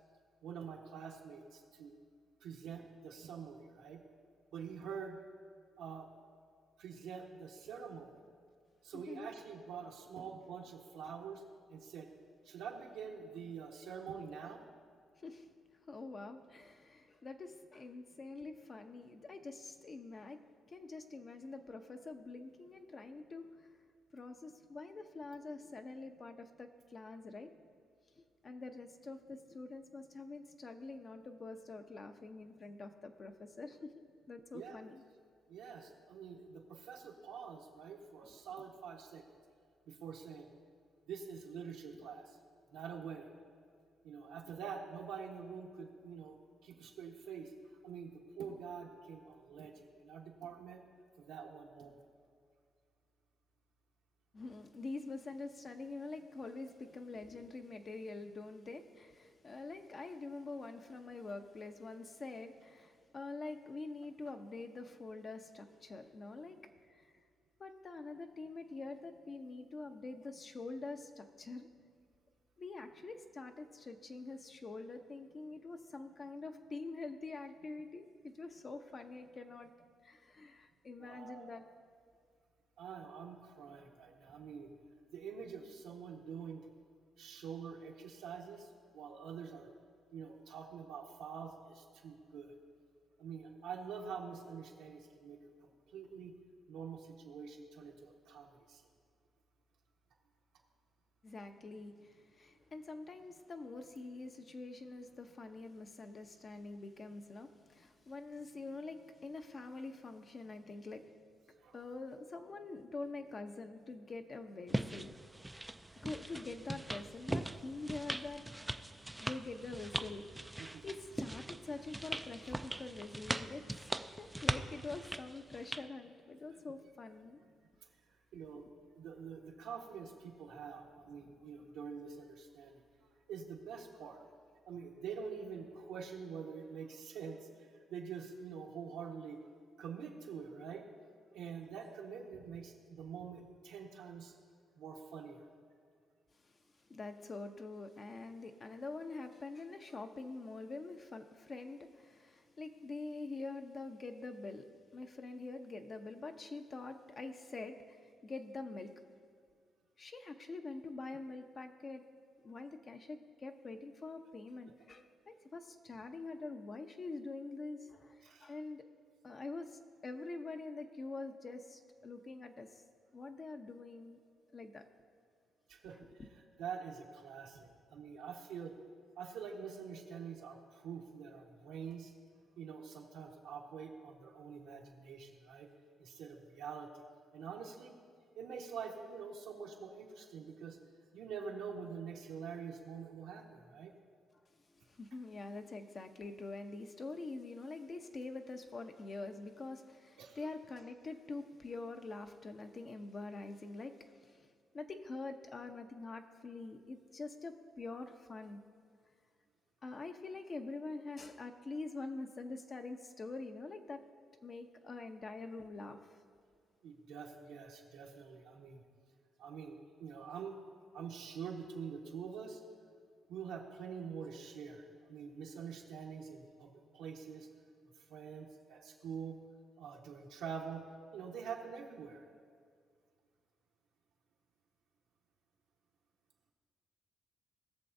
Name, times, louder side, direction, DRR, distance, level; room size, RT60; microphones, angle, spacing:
voice 1, 0.4-2.0 2.4-4.0 4.5-5.2 5.8-6.1 6.8-8.2 8.8-11.4 11.7-12.1 12.4-14.6 34.5-34.8 35.5-39.4 39.9-40.5 41.1-42.4 42.7-43.3 44.0-47.5 47.8-50.8 51.2-52.0 81.0-81.6 82.8-84.7 85.1-86.6 87.2-89.7 90.1-92.5 93.2-96.3 96.7-98.8 111.6-111.8 120.6-120.8 126.5-126.6 128.3-128.7 128.9-132.8 133.3-134.2 134.7-137.5 137.9-139.4 139.8-140.9 141.3-144.3 144.8-145.4 168.2-168.5 175.7-176.2 176.6-178.7 179.2-182.1 182.6-185.7 186.0-187.0 187.3-188.0 188.3-190.8 191.1-193.9 200.2-200.4 216.8-218.8 219.4-220.6 220.9-222.6 223.3-227.5 228.1-229.4 229.8-230.8 231.1-232.2, right 6 dB, 90° right, -1 dB, 1.4 m, -46 dB
voice 2, 8.9-9.3 15.2-15.5 15.9-20.4 20.7-23.6 24.1-27.5 28.2-33.9 34.3-35.0 54.3-66.6 66.9-67.0 67.6-71.7 72.6-79.7 80.0-81.7 101.2-111.1 111.7-115.1 116.0-118.4 119.2-120.3 120.8-127.4 128.5-128.6 146.9-159.0 160.0-162.1 162.4-168.8 169.2-172.8 173.1-174.2 174.5-174.8 194.9-204.5 204.7-208.6 209.8-214.0 214.4-216.0, left 3 dB, 40° left, 6 dB, 0.7 m, -46 dB
sound 1, 114.7-125.8, right 1 dB, 10° right, 0.4 m, -41 dB
19.5 x 6.8 x 2.7 m, 2.1 s
cardioid pair, 90°, 0 cm